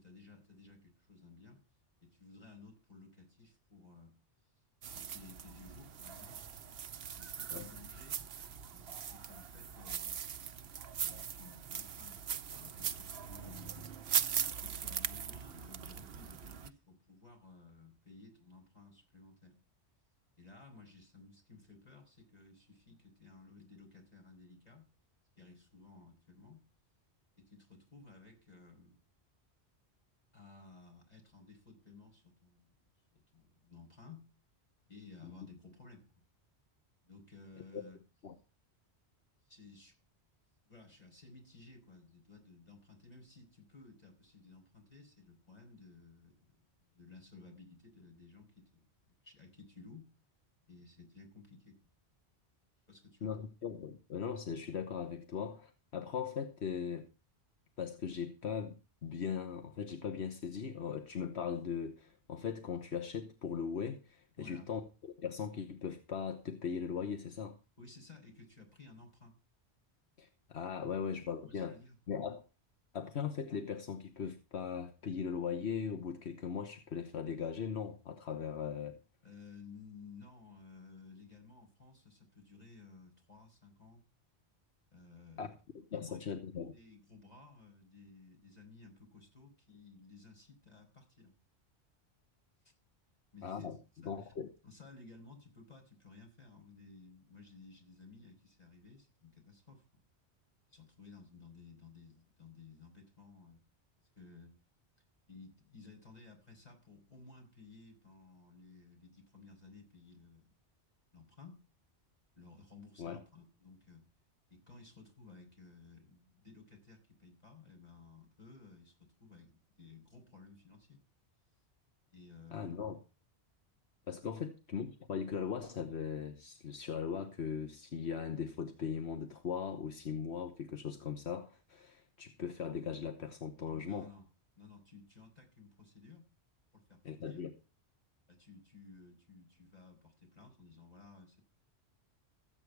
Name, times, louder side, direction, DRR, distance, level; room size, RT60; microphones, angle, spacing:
voice 1, 0.0-1.6 2.0-4.2 4.9-6.4 7.2-8.3 8.6-10.2 11.0-14.0 14.6-19.6 20.4-24.9 25.4-26.6 27.4-29.0 30.3-32.7 33.1-34.3 34.9-36.1 37.0-38.0 39.4-40.0 40.6-50.1 50.7-51.8 52.9-53.4 64.4-64.8 67.8-69.4 71.4-72.0 79.2-84.0 84.9-85.5 85.9-86.2 86.5-91.3 92.6-92.7 93.3-93.7 94.0-94.3 94.6-100.0 100.7-103.6 104.2-104.5 105.3-110.5 111.1-111.6 112.4-114.1 114.5-121.0 122.1-122.8 124.3-124.4 133.7-134.3 134.6-136.3 136.7-137.5 138.3-141.4, left 4 dB, 35° left, 3 dB, 5.4 m, -56 dB
sound 1, 4.8-16.7, right 8 dB, 65° right, 1.0 m, -40 dB
voice 2, 53.2-57.1 57.8-64.8 65.2-67.6 70.2-71.7 72.1-72.4 72.9-79.0 85.4-85.5 85.9-86.8 93.4-93.8 94.0-94.5 113.0-113.2 122.5-123.0 124.1-134.1 137.0-137.5, left 7 dB, 75° left, 5 dB, 1.4 m, -39 dB
14.5 x 8.9 x 4.7 m, 0.33 s
omnidirectional pair, 1.1 m